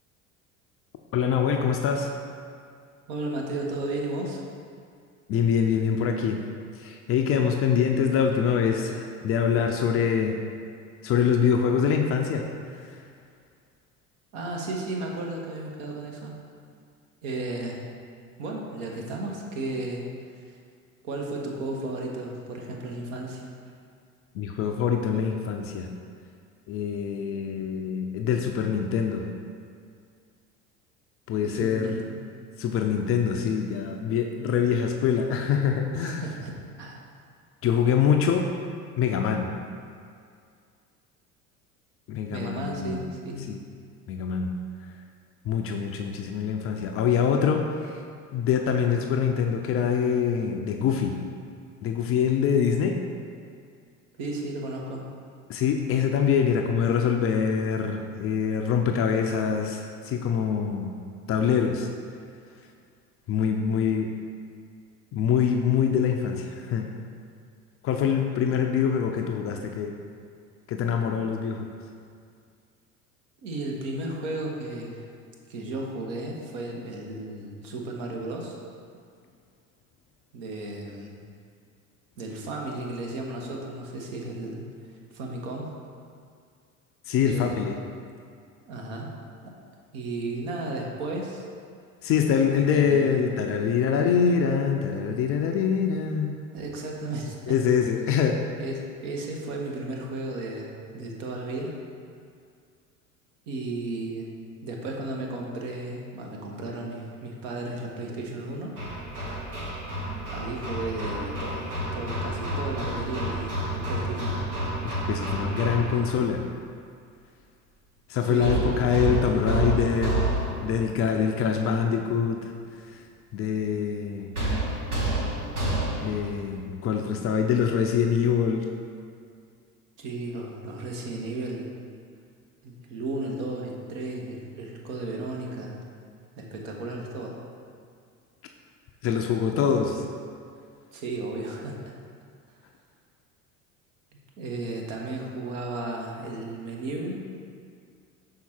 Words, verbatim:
Hola Nahuel, ¿cómo estás? Hola Mateo, ¿todo bien y vos? Bien, bien, bien, bien por aquí. Hey, quedamos pendientes la última vez de hablar sobre, sobre los videojuegos de la infancia. Ah, sí, sí, me acuerdo que habíamos quedado con eso. Eh, bueno, ya que estamos, ¿qué, ¿cuál fue tu juego favorito, por ejemplo, en la infancia? Mi juego favorito en la infancia. eh, del Super Nintendo. Puede ser Del... Super Nintendo, sí, ya vie- re vieja escuela. Yo jugué mucho Mega Man. Mega Mega Man, sí, Man, sí. sí, Mega Man. Mucho, mucho, muchísimo en la infancia. Había otro de, también del Super Nintendo que era de, de Goofy. De Goofy, el de Disney. Sí, sí, lo conozco. Sí, ese también era como de resolver eh, rompecabezas, sí, como tableros. Muy, muy, muy, muy de la infancia. ¿Cuál fue el primer videojuego que tú jugaste que, que te enamoró de los videojuegos? Y el primer juego que, que yo jugué fue el, el Super Mario Bros. De, del Family que le decíamos nosotros, no sé si es el Famicom. Sí, el Family. Eh, ajá. Y nada, después. Sí, está el, el de... tararirarirán, tararirarirán. Exactamente. Ese, ese. Es, ese fue mi primer juego de, de toda la vida. Y después cuando me compré, bueno, me compraron mis, mis padres la PlayStation uno, ahí jugué todo, todo, casi todos los que salieron de, de PlayStation uno. Pues fue una gran consola. Esa fue la Sí, época sí. del Tomb Raider, del, ca- del Crash Bandicoot, de... eh, ¿cuál otro estaba ahí? De los Resident Evil. Sí, los, los Resident Evil, el uno, el dos, el tres, el, el Code Verónica, espectaculares todos. Se los jugó todos. Sí, obvio. Eh, también jugaba el Medieval,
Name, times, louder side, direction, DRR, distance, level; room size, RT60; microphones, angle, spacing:
voice 1, 1.1-2.1 5.3-6.4 6.7-10.4 11.0-12.5 12.7-13.0 24.3-25.9 26.7-29.3 31.3-31.9 32.6-36.3 37.6-38.5 39.0-39.5 42.1-43.0 43.5-43.6 44.1-44.5 45.4-48.0 48.3-51.1 51.8-53.0 55.5-61.0 61.3-61.9 63.3-64.1 65.1-66.9 67.8-70.0 70.7-71.7 87.1-87.8 92.0-96.3 97.5-98.4 114.8-116.5 118.1-122.5 122.8-123.1 123.3-124.3 126.0-128.7 139.0-140.0, left 7 dB, 35° left, 3 dB, 0.4 m, -24 dB
voice 2, 3.1-4.4 14.3-16.4 17.2-17.8 18.4-20.1 20.3-20.6 21.0-23.5 31.4-32.2 36.0-36.5 36.8-37.0 42.3-43.5 54.2-55.1 73.4-75.1 75.5-78.6 80.3-81.2 82.2-84.7 85.1-85.7 87.2-87.8 88.6-89.1 89.4-89.6 89.9-91.5 92.4-93.2 96.5-97.6 98.6-101.7 103.5-104.3 104.6-108.7 110.3-114.5 118.3-118.8 130.0-131.7 132.6-135.8 136.4-137.4 140.9-141.8 144.1-147.3, right 2 dB, 60° right, 0 dB, 1.1 m, -34 dB
Hammer, 108.8-116.2 118.4-120.8 124.3-126.3, right 1 dB, 90° right, 1.1 m, -29 dB
5.7 x 3.8 x 4.3 m, 2.2 s
figure-of-eight pair, 70°, 43 cm